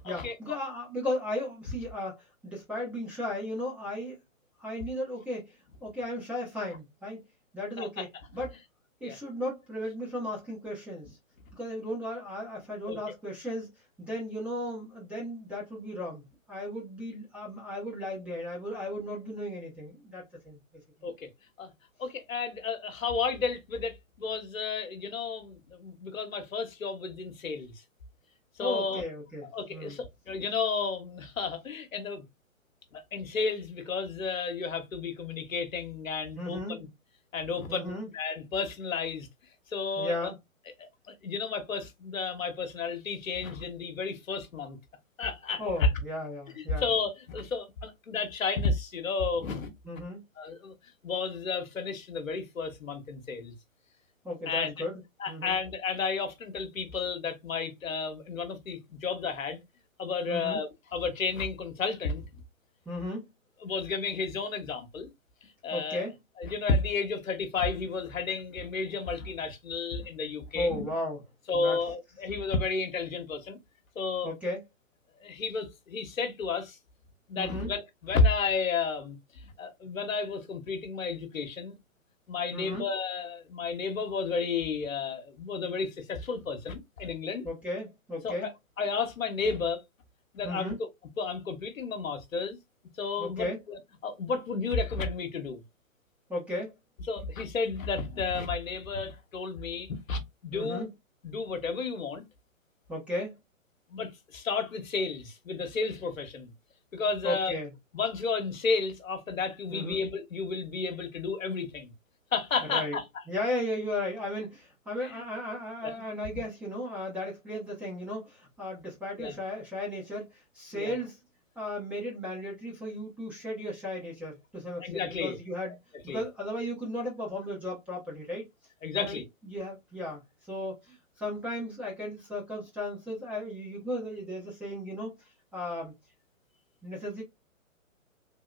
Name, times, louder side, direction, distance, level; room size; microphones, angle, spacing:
voice 1, 0.0-4.2 4.6-7.2 7.5-8.1 8.3-8.6 9.0-11.2 11.5-13.7 14.0-16.2 16.5-20.8 28.6-30.0 36.4-36.8 37.7-38.1 40.0-40.4 45.6-46.9 49.8-50.2 54.2-55.0 55.3-55.6 60.3-60.6 62.9-63.3 65.7-66.1 70.5-71.2 71.5-71.8 74.2-74.6 77.4-77.7 82.5-82.9 87.4-88.5 90.4-90.8 93.2-93.6 96.3-96.7 100.5-100.9 102.9-103.4 107.2-107.7 109.7-110.0 112.7-113.0 113.3-121.2 121.6-125.8 126.0-128.4 128.9-130.2 130.5-135.9 136.8-137.2, left 1 dB, 5° right, 0.7 m, -35 dB
voice 2, 22.0-27.7 28.6-29.0 29.5-32.2 32.9-36.9 37.3-39.3 39.7-40.3 40.8-44.8 45.2-45.9 46.5-49.7 50.4-50.7 51.0-53.5 54.5-54.7 55.2-59.6 60.0-62.4 63.6-65.1 65.6-66.0 66.4-70.9 71.5-73.6 73.9-74.3 75.2-76.8 77.3-81.8 82.3-87.5 88.2-88.5 88.8-89.8 90.3-90.9 91.2-92.6 93.0-95.6 97.1-100.9 101.2-102.3 103.9-106.5 106.9-107.5 107.9-111.9 112.3-113.0 115.0-115.2 115.8-116.0 119.2-119.4 120.7-120.9 124.8-125.4 126.1-126.2 128.8-129.2, left 4 dB, 70° left, 1.2 m, -32 dB
3.6 x 2.8 x 2.3 m
hypercardioid pair, 135°, 41 cm